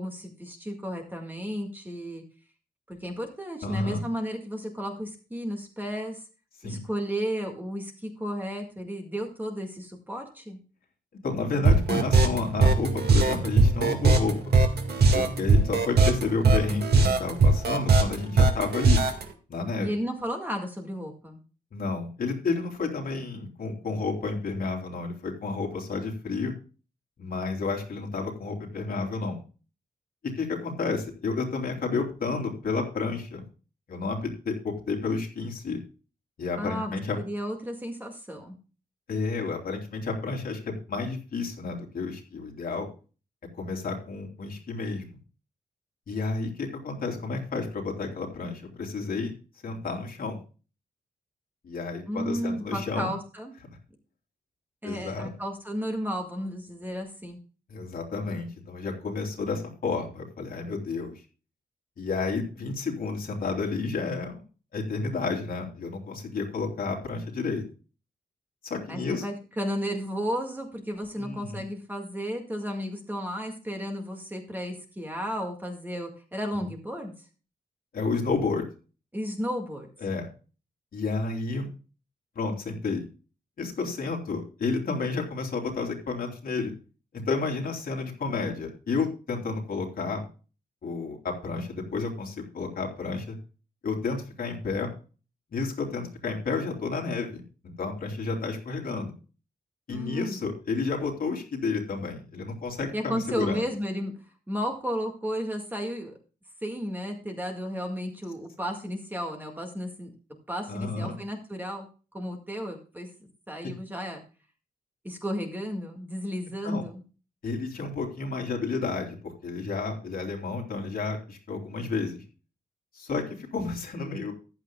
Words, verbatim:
como se vestir corretamente, porque é importante, né, mesma Aham. maneira que você coloca o esqui nos pés, Sim. escolher o esqui correto, ele deu todo esse suporte? Então, na verdade, com relação à roupa, por exemplo, a gente não alugou roupa, porque a gente só foi perceber o perrengue que a gente estava passando quando a gente já estava ali, na E ele neve. não falou nada sobre roupa? Não, ele ele não foi também com com roupa impermeável não, ele foi com a roupa só de frio, mas eu acho que ele não estava com roupa impermeável não. E que que acontece, eu eu também acabei optando pela prancha, eu não aptei optei pelo esqui em si, e Ah, você aparentemente a queria outra sensação. É, aparentemente a prancha acho que é mais difícil, né, do que o esqui, o ideal é começar com com esqui mesmo. E aí que que acontece, como é que faz para botar aquela prancha? Eu precisei sentar no chão. E aí quando eu sento Hum, no com a chão calça é, a exato. calça normal, vamos dizer assim. Exatamente, então já começou dessa forma, eu falei: "Ai meu Deus". E aí vinte segundos sentado ali já é é eternidade, né, e eu não conseguia colocar a prancha direito. Só que Aí você nisso vai ficando nervoso, porque você não consegue Uhum. fazer, teus amigos estão lá esperando você para esquiar ou fazer o era Uhum. longboard? É o snowboard. Snowboard. É. E aí, pronto, sentei. Nisso que eu sento, ele também já começou a botar os equipamentos nele. Então imagina a cena de comédia, eu tentando colocar o a prancha, depois eu consigo colocar a prancha, eu tento ficar em pé, nisso que eu tento ficar em pé eu já estou na neve, então a prancha já está escorregando. E Hum. nisso, ele já botou o esqui dele também, ele não consegue E ficar me aconteceu o segurando. mesmo? Ele mal colocou e já saiu sem, né, ter dado realmente o o passo inicial, né, o passo nesse o passo inicial foi Aham. natural, como o teu, depois saiu E já escorregando, Então, deslizando? ele tinha um pouquinho mais de habilidade, porque ele já ele é alemão, então ele já esquiou algumas vezes. Só que ficou uma cena meio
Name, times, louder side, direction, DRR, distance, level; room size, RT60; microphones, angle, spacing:
voice 1, 0.0-2.2 2.9-6.2 6.6-10.6 19.8-21.4 36.6-38.6 52.1-53.5 54.8-57.4 68.9-77.1 79.1-79.9 99.9-100.4 102.9-104.1 104.5-106.2 106.6-110.1 110.5-111.9 112.1-114.2 115.0-117.0, equal, 10° right, 3 dB, 1.9 m, -33 dB
voice 2, 3.6-4.0 6.6-6.8 11.2-14.3 15.1-19.0 19.5-19.9 21.7-26.5 27.2-29.4 30.2-33.4 33.9-35.8 36.4-37.2 39.1-42.9 43.6-45.1 46.1-49.3 49.6-50.4 51.6-53.1 54.8-55.3 57.7-61.2 62.0-64.4 64.7-67.6 68.6-69.2 71.2-71.6 76.5-76.7 77.9-78.6 80.0-80.3 80.9-81.7 82.3-83.0 83.6-86.7 87.1-90.3 90.8-93.3 93.8-94.9 95.5-99.1 99.9-103.6 110.7-111.2 116.6-116.9 117.4-122.2 122.9-124.3, left 4 dB, 65° left, 1 dB, 3.2 m, -31 dB
sound 1, 11.6-19.2, right 3 dB, 85° right, 1.9 m, -20 dB
14.5 x 10.5 x 2.3 m, 0.35 s
wide cardioid pair, 155°, 16 cm